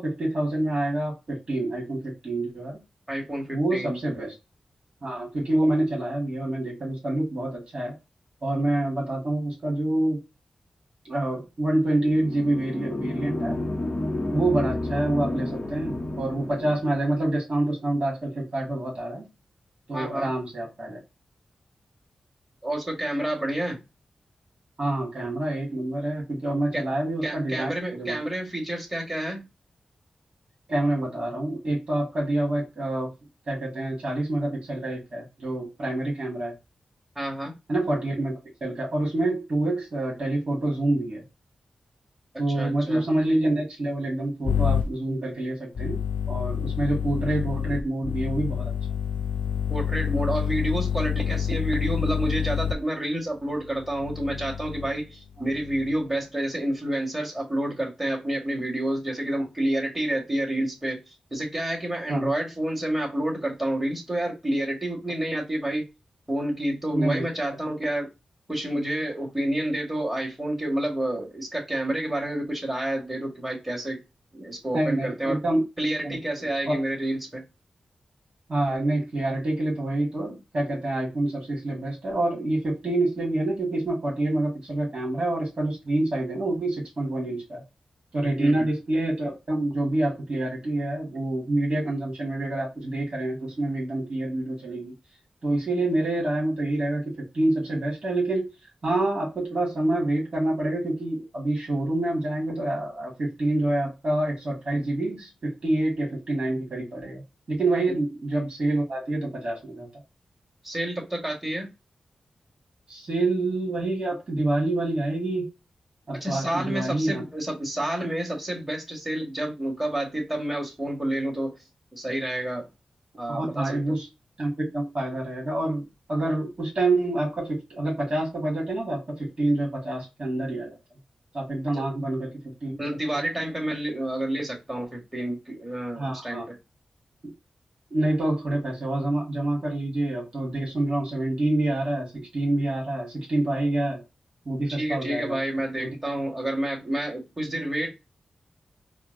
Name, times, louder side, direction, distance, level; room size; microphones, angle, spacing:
voice 1, 0.0-2.8 3.5-4.3 5.0-7.9 8.4-10.2 11.0-13.6 14.3-19.2 19.9-21.0 24.8-28.2 30.7-33.1 33.5-36.5 37.7-41.2 42.4-46.0 46.3-48.7 62.1-62.3 66.9-67.2 74.7-75.6 76.0-76.8 78.5-87.6 88.1-94.9 95.4-98.5 98.8-107.2 107.5-109.9 112.9-115.5 116.1-117.2 123.3-124.1 124.4-130.8 131.3-132.3 132.6-132.7 133.1-133.2 136.0-136.4 137.2-137.3 137.9-144.0 144.5-145.4 145.8-146.0, right 2 dB, 50° right, 1.8 m, -27 dB
voice 2, 3.1-4.0 19.9-20.3 22.6-23.8 26.7-26.8 27.2-29.4 37.1-37.5 42.5-43.0 49.7-61.0 61.3-65.9 66.3-68.1 68.5-74.0 74.3-75.4 75.8-77.4 88.3-88.7 110.6-111.7 116.1-121.6 121.9-122.7 123.2-123.8 131.7-131.9 132.8-136.6 144.7-147.9, right 1 dB, 10° right, 1.6 m, -29 dB
sound 1, 12.1-17.0, left 1 dB, 40° left, 0.7 m, -31 dB
sound 2, 44.5-44.8 45.8-52.7 53.8-55.0 55.5-55.9, left 7 dB, 75° left, 0.3 m, -28 dB
4.4 x 2.1 x 2.5 m
cardioid pair, 65°, 2 cm